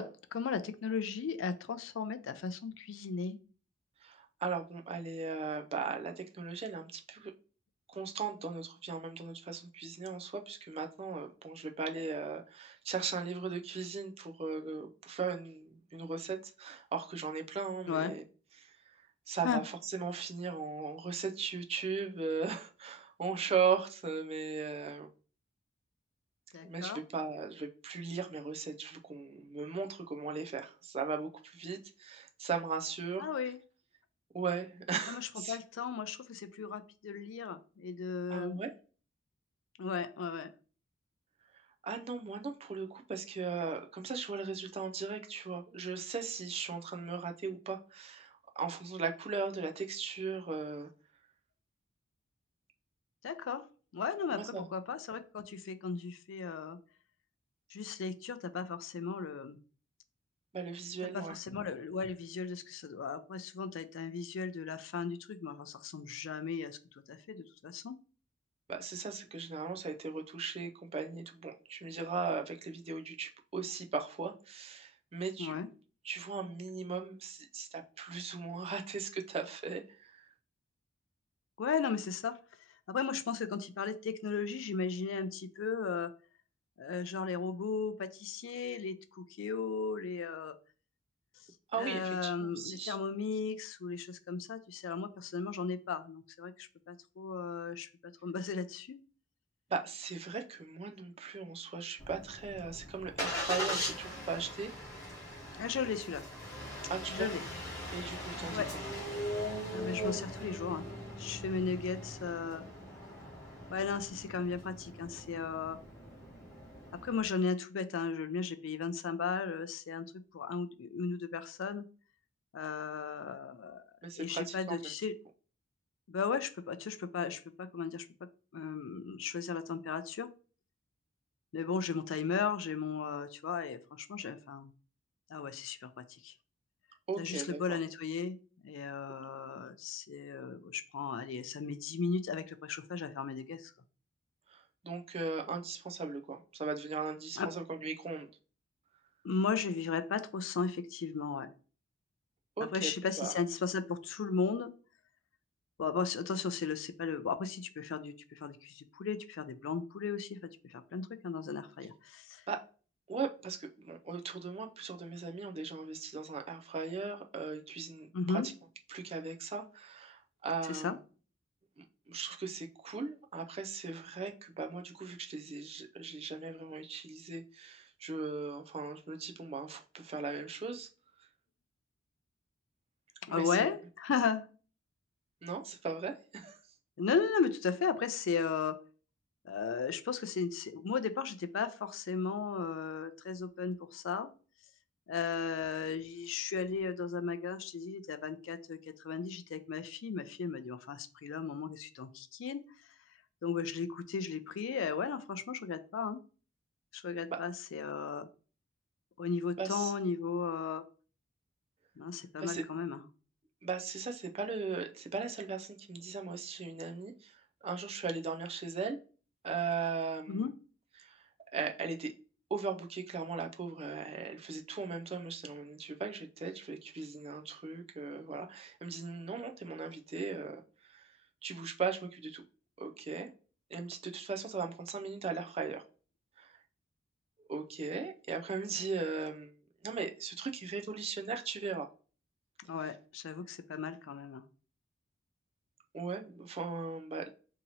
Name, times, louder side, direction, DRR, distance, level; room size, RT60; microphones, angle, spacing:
voice 1, 0.0-3.4 17.9-18.1 19.4-19.6 26.5-27.0 33.2-33.6 35.1-38.6 39.8-40.5 53.2-53.7 53.9-56.8 57.7-59.6 61.1-66.8 67.1-68.0 75.4-75.7 81.6-82.4 82.9-86.1 86.8-90.5 91.8-99.0 105.6-106.3 107.1-107.4 108.5-108.7 109.7-110.9 111.2-112.7 113.7-115.8 116.9-121.9 122.5-123.8 124.1-125.1 126.1-128.1 128.5-130.3 131.5-134.7 135.3-136.3 137.2-138.4 138.6-143.7 147.4-147.5 149.2-151.5 152.7-154.7 155.8-162.4 168.1-168.5 170.7-171.0 183.2-184.5 187.0-188.8 189.4-194.3 195.1-202.6 203.4-206.2 206.9-208.3 209.2-210.8 212.0-213.0 220.3-220.5 242.7-244.4, left 6 dB, 90° left, 12 dB, 0.4 m, -36 dB
voice 2, 4.0-7.3 7.9-18.2 18.6-25.1 26.6-33.3 34.3-35.6 38.3-38.7 41.8-50.9 54.3-54.6 60.5-61.4 68.7-75.6 76.0-80.3 91.7-93.0 99.7-104.7 106.9-107.3 107.9-108.8 124.0-124.9 137.1-137.8 144.5-148.3 152.6-152.9 153.2-153.3 162.5-162.6 163.1-168.4 168.9-171.0 171.8-180.9 183.3-183.7 185.4-186.6 207.3-207.4 209.6-209.9 212.4-212.6 213.6-219.0 219.4-220.5 221.0-221.2 221.5-222.1 222.5-232.4 232.8-233.3 233.7-235.8 236.4-236.6 237.5-239.5 239.8-241.9 245.9-247.3, right 5 dB, 30° right, 5 dB, 0.3 m, -38 dB
Engine starting, 102.0-117.3, equal, 15° left, 1.0 m, -41 dB
2.8 x 2.8 x 3.9 m, 0.37 s
head